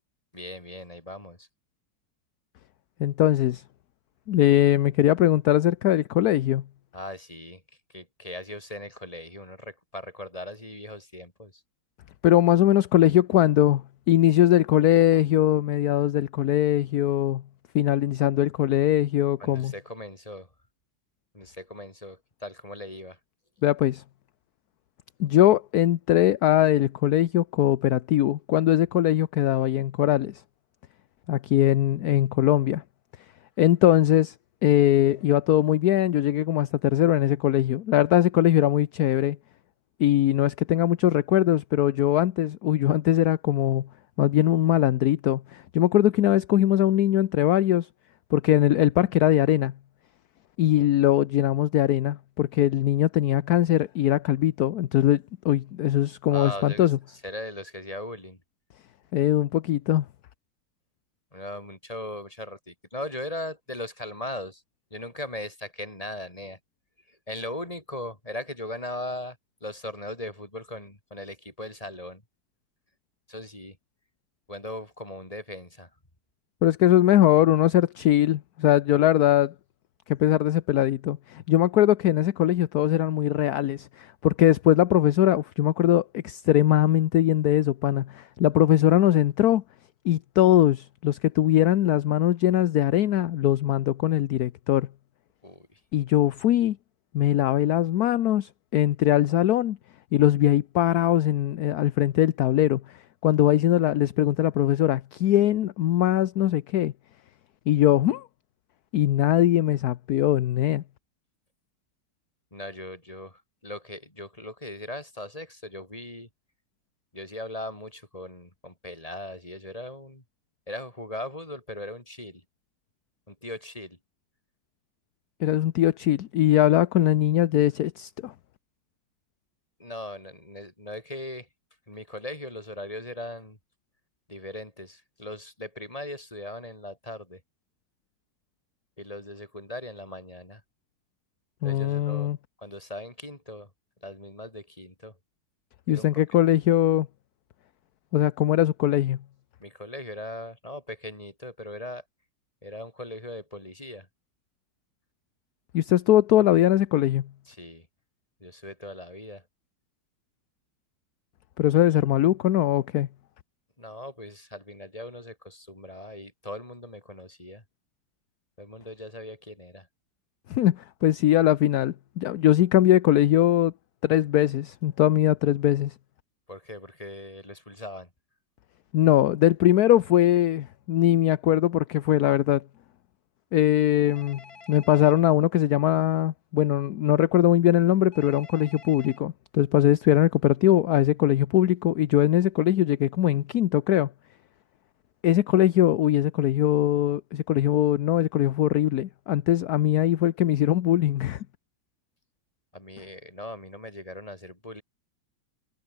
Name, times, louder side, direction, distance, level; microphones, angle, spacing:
voice 1, 0.3-1.5 6.9-7.6 7.9-11.6 19.4-20.5 21.3-23.2 56.3-58.4 61.3-64.6 64.9-66.6 67.1-72.2 73.3-73.8 74.5-75.9 95.4-95.8 112.5-116.3 117.1-120.2 120.7-122.4 123.3-124.0 129.8-131.5 131.9-133.6 134.3-137.4 139.0-140.6 141.6-142.3 142.6-143.7 144.0-145.2 145.9-146.4 149.6-152.0 152.6-154.1 157.5-157.9 158.4-159.5 163.8-167.6 168.6-169.9 176.5-178.1 202.7-204.8, left 1 dB, 15° left, 4.8 m, -39 dB
voice 2, 3.0-3.6 4.3-6.6 12.2-17.4 17.7-19.7 23.6-24.0 25.2-30.4 31.3-32.8 33.6-34.3 34.6-39.4 40.0-43.9 44.2-47.9 48.3-49.7 50.6-57.0 59.1-60.0 76.6-79.5 80.1-89.6 90.0-94.9 95.9-96.8 97.1-99.8 100.1-102.8 103.2-106.9 107.7-108.3 108.9-110.8 125.4-128.3 141.6-142.4 145.9-147.1 148.1-149.2 155.7-157.3 161.6-163.1 170.5-173.7 174.0-175.9 178.9-182.6 183.5-184.4 184.7-194.1 195.2-201.4, left 13 dB, 65° left, 1.1 m, -21 dB
Telephone, 184.1-185.2 188.1-189.2, left 5 dB, 80° left, 3.7 m, -48 dB
omnidirectional pair, 2.1 m